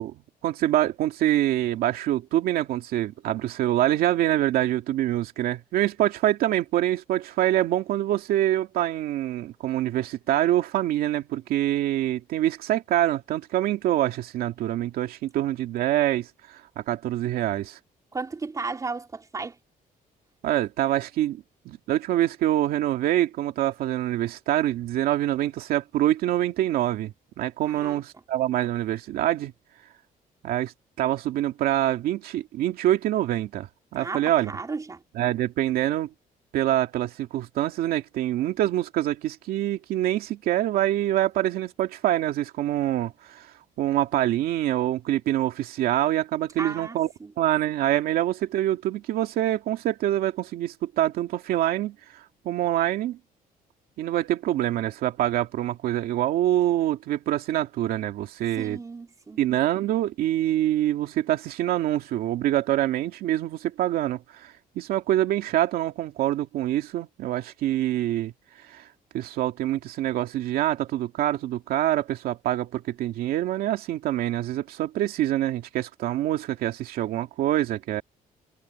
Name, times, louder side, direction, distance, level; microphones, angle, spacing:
voice 1, 0.0-17.8 20.4-29.5 30.4-30.7 31.0-34.5 35.2-36.1 36.5-53.2 54.0-58.8 59.4-68.3 68.6-68.9 69.1-78.0, right 13 dB, 90° right, 2.3 m, -25 dB
voice 2, 18.1-19.6 27.7-28.0 34.0-35.0 46.6-47.3 58.6-59.4, right 4 dB, 20° right, 3.6 m, -34 dB
cardioid pair, 130°, 15 cm